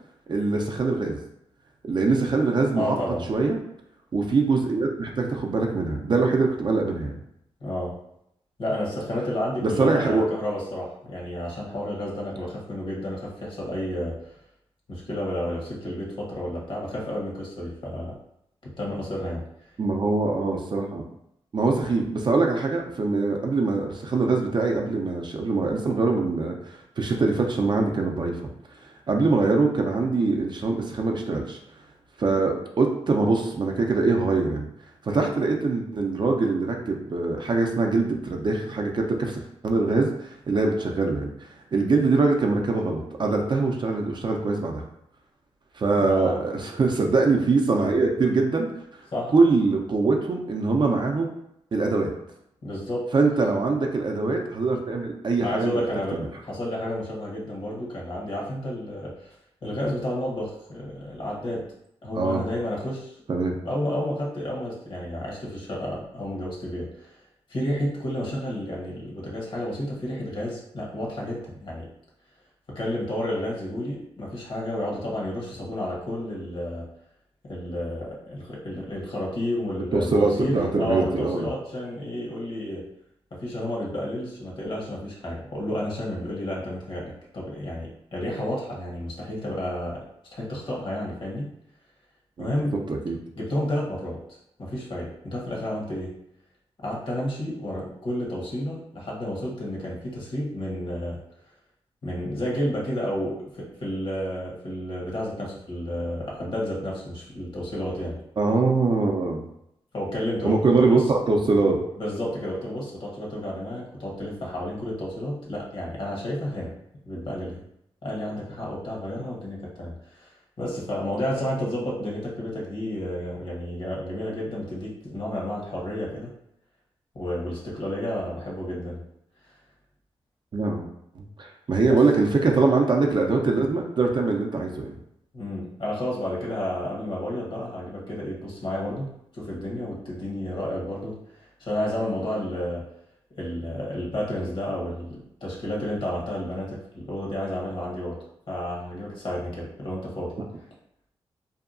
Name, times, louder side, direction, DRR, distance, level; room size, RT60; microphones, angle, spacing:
voice 1, 0.3-1.2 1.9-2.9 3.3-3.6 4.1-7.2 9.6-10.3 19.8-21.0 21.5-28.4 29.1-31.6 32.2-34.7 35.0-41.3 41.7-44.8 45.8-48.7 49.3-51.3 51.7-52.1 53.1-55.8 56.1-56.3 62.1-62.4 63.3-63.6 79.9-81.5 92.4-92.5 92.9-93.2 108.4-109.4 110.4-111.8 130.5-130.9 131.1-135.0, right 3 dB, 45° right, 2 dB, 0.5 m, -23 dB
voice 2, 2.7-3.3 7.6-8.0 8.6-14.3 14.9-18.1 18.6-19.4 45.9-46.4 49.1-49.3 52.6-53.1 55.4-59.3 59.6-61.6 62.0-63.1 63.6-67.1 67.5-71.9 72.7-76.8 77.4-82.8 83.3-90.0 90.3-91.5 92.4-92.8 93.4-96.1 96.8-101.2 102.0-108.2 109.9-111.1 112.0-116.7 117.1-117.6 118.0-126.3 127.1-129.0 131.8-132.0 135.3-141.2 141.6-142.9 143.4-148.2 148.5-150.3, left 1 dB, 55° left, -3 dB, 1.0 m, -31 dB
2.7 x 2.2 x 2.5 m, 0.76 s
cardioid pair, 60°, 10 cm